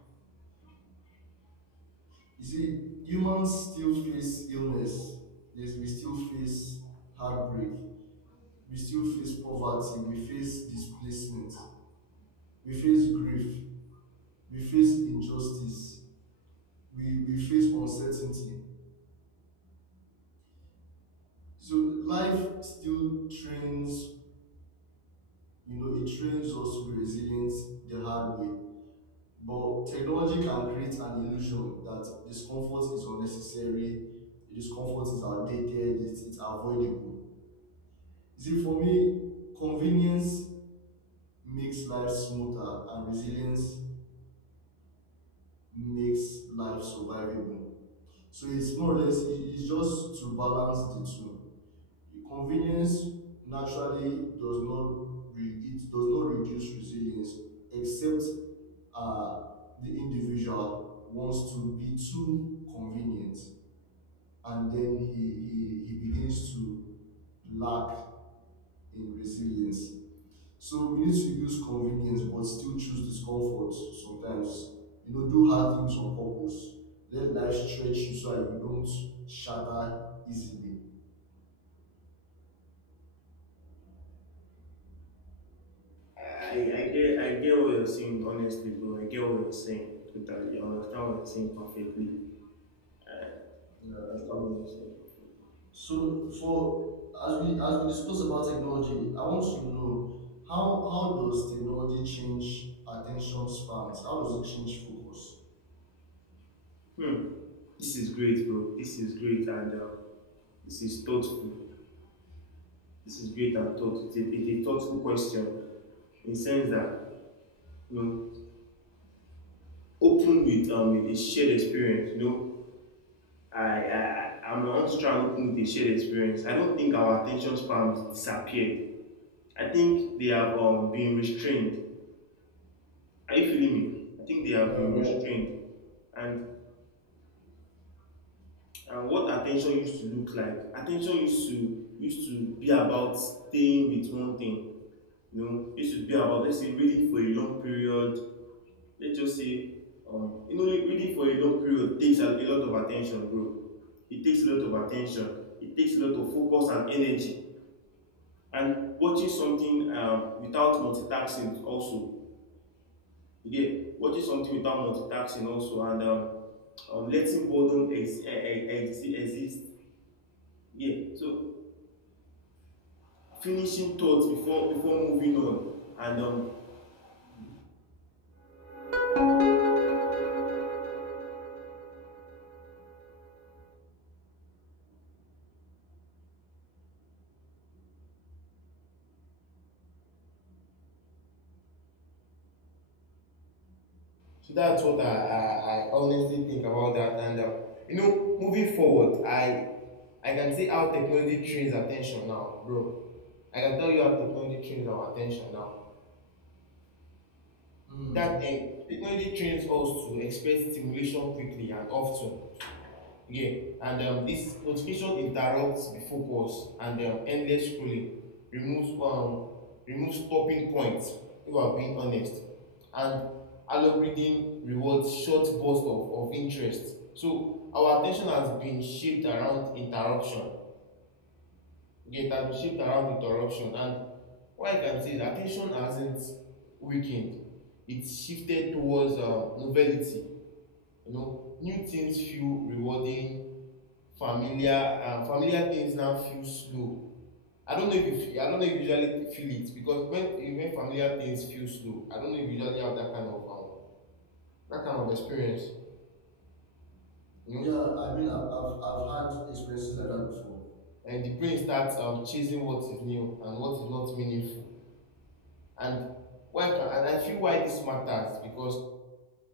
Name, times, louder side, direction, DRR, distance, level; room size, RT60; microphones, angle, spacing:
voice 1, 2.4-2.8 3.0-5.1 5.5-6.8 7.1-7.7 8.7-11.6 12.6-13.6 14.5-15.9 16.9-18.5 21.6-24.1 25.6-28.5 29.4-34.0 34.5-37.1 38.4-39.1 39.5-40.4 41.4-43.7 45.7-47.6 48.3-51.3 52.1-53.1 53.4-55.0 55.3-57.3 57.7-58.3 58.9-59.4 59.8-60.8 61.1-62.4 62.7-63.5 64.4-66.8 67.4-68.0 68.9-69.9 70.6-74.6 75.0-76.7 77.1-79.0 79.3-79.9 80.2-80.7 86.4-86.5 93.8-94.1 95.7-96.7 97.1-100.0 100.5-105.3 134.6-134.9 207.9-208.2 257.6-260.6, right 2 dB, 40° right, -8 dB, 0.9 m, -31 dB
voice 2, 86.2-92.1 93.1-93.4 94.1-94.9 107.0-107.2 107.8-109.9 110.6-111.5 113.0-115.6 116.2-117.0 117.9-118.2 120.0-122.4 123.5-128.8 129.6-131.7 133.3-133.9 134.2-135.5 136.1-136.4 138.9-141.7 142.0-144.6 145.3-148.2 149.0-149.6 150.0-153.5 154.1-155.3 155.6-157.3 158.5-162.1 163.4-166.2 166.8-169.5 170.7-171.4 173.3-177.5 194.4-197.5 197.9-199.6 200.2-202.9 203.5-205.7 208.1-208.6 208.9-212.3 212.6-213.5 213.8-218.0 218.5-219.4 219.9-221.2 221.4-222.3 222.9-223.2 223.7-226.8 227.2-227.4 227.7-230.5 232.1-233.9 234.6-236.3 236.8-237.3 237.9-240.2 241.1-241.3 241.6-243.4 244.2-246.9 247.7-253.7 254.7-255.7 257.5-257.7 261.0-264.5 265.8-266.0 266.5-268.7, left 1 dB, 30° left, -2 dB, 0.6 m, -28 dB
sound 1, 178.7-181.9, left 2 dB, 70° right, 0.8 m, -27 dB
3.0 x 2.2 x 2.9 m, 1.2 s
omnidirectional pair, 1.1 m